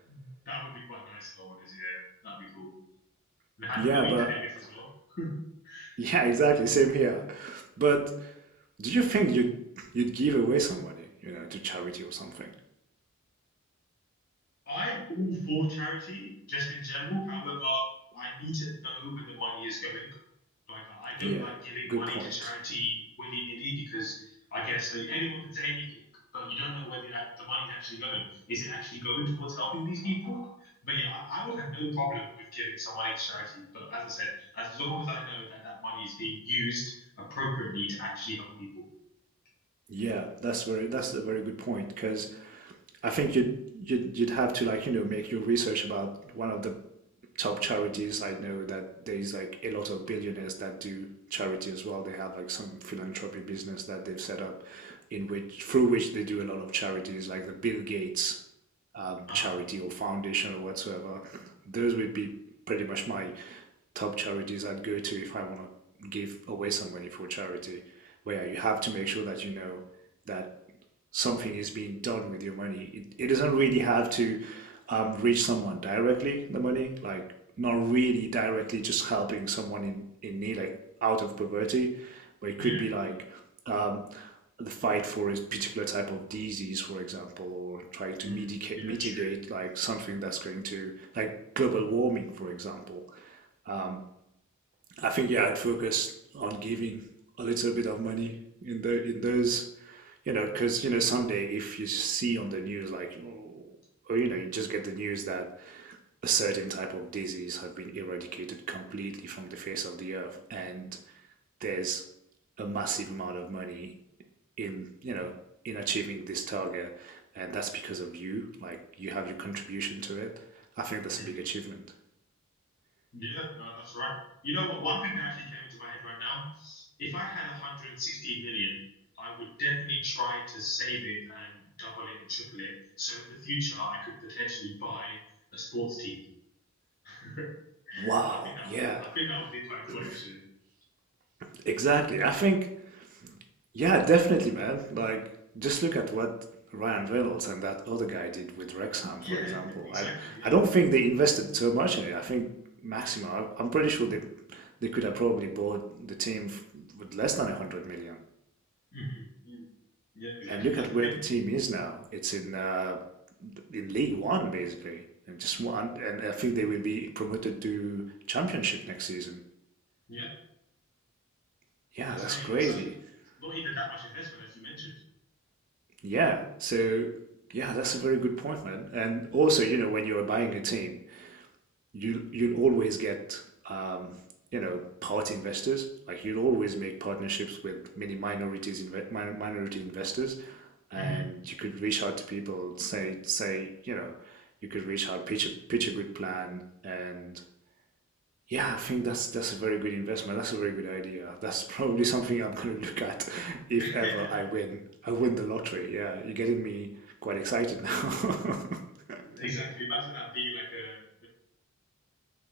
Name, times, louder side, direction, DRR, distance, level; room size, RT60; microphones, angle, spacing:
voice 1, 0.1-2.7 3.6-4.4 4.7-5.4 5.6-6.0 14.7-17.9 18.1-20.1 20.7-26.0 26.3-38.8 59.3-59.5 82.6-82.8 88.2-89.2 121.1-121.5 123.1-124.2 124.4-128.8 129.1-135.2 135.5-136.2 137.0-137.5 137.9-138.7 139.0-140.4 149.2-150.5 158.9-159.6 160.2-160.7 161.0-161.2 170.1-170.3 172.0-172.8 173.4-174.9 191.0-191.2 203.8-204.4 209.2-211.3, equal, 50° left, -4 dB, 0.8 m, -36 dB
voice 2, 3.8-4.3 6.0-8.4 8.8-12.5 21.2-21.5 21.9-22.5 39.9-42.7 43.0-46.8 47.4-58.4 58.9-62.3 62.7-63.6 64.0-65.7 66.0-69.8 70.3-70.5 71.1-77.2 77.6-80.7 81.0-83.4 83.7-94.0 95.0-97.1 97.4-103.7 104.1-106.0 106.2-111.0 111.6-112.0 112.6-113.9 114.6-115.3 115.6-120.3 120.8-121.8 137.9-139.1 139.9-140.2 141.4-143.4 143.7-145.2 145.5-146.3 146.7-152.5 152.8-158.2 160.5-163.0 163.4-169.4 171.9-172.9 176.0-177.1 177.5-181.5 181.9-184.2 184.5-194.4 194.7-197.4 198.5-206.9 207.2-208.8 209.1-209.2, right 4 dB, 40° right, 3 dB, 0.3 m, -31 dB
3.1 x 2.9 x 3.8 m, 0.79 s
head